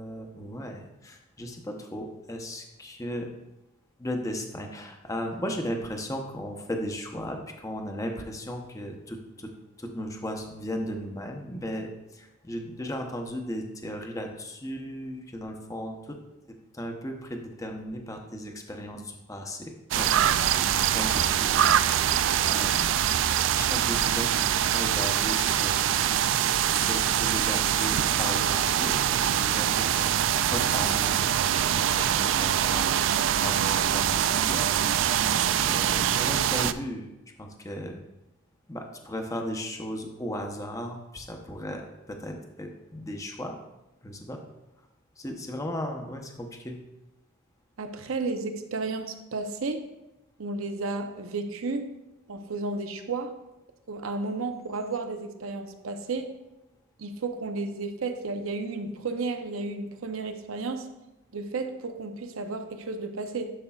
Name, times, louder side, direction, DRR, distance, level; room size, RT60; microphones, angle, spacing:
voice 1, 0.0-3.3 4.0-9.5 9.8-16.2 16.5-21.8 22.5-23.1 23.5-25.8 26.7-31.2 31.7-32.9 33.4-37.1 37.4-38.0 38.7-43.5 44.0-44.4 45.2-46.8, equal, 15° left, 3 dB, 0.7 m, -36 dB
sound 1, 19.9-36.7, right 10 dB, 65° right, 0.3 m, -24 dB
voice 2, 47.8-49.8 50.4-51.9 52.3-53.3 53.9-56.3 57.0-60.9 61.3-63.5, right 3 dB, 90° right, 7 dB, 0.7 m, -32 dB
11.0 x 6.5 x 2.4 m, 0.95 s
head